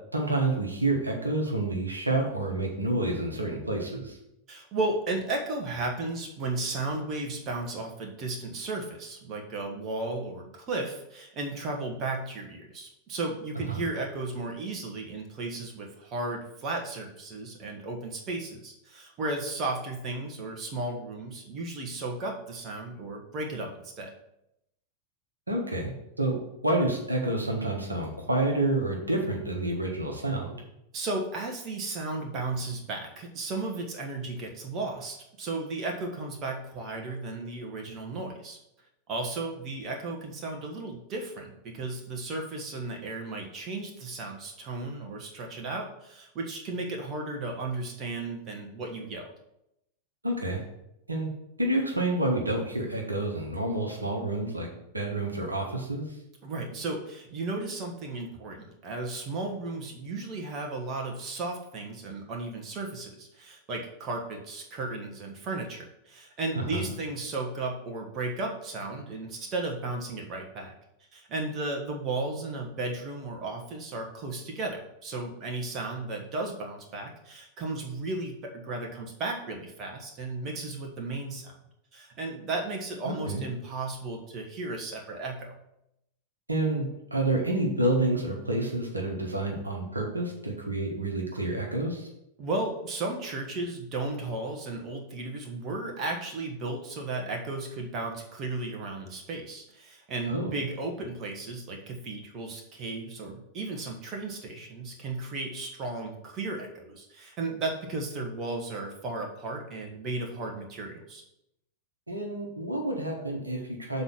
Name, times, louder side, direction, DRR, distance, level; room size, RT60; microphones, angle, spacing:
voice 1, 0.1-4.2 13.5-13.9 25.5-25.9 26.2-26.4 26.6-30.6 50.2-50.6 51.1-51.3 51.6-54.7 54.9-56.2 66.5-66.9 83.0-83.4 86.5-86.8 87.1-92.1 100.3-100.5 112.1-114.0, right 2 dB, 80° right, 0 dB, 1.2 m, -29 dB
voice 2, 4.5-24.1 30.9-38.6 39.1-49.3 56.4-70.7 71.1-81.5 81.9-85.5 92.4-111.2, right 2 dB, 35° right, 1 dB, 1.4 m, -34 dB
6.8 x 4.1 x 5.9 m, 0.82 s
figure-of-eight pair, 90°, 0 cm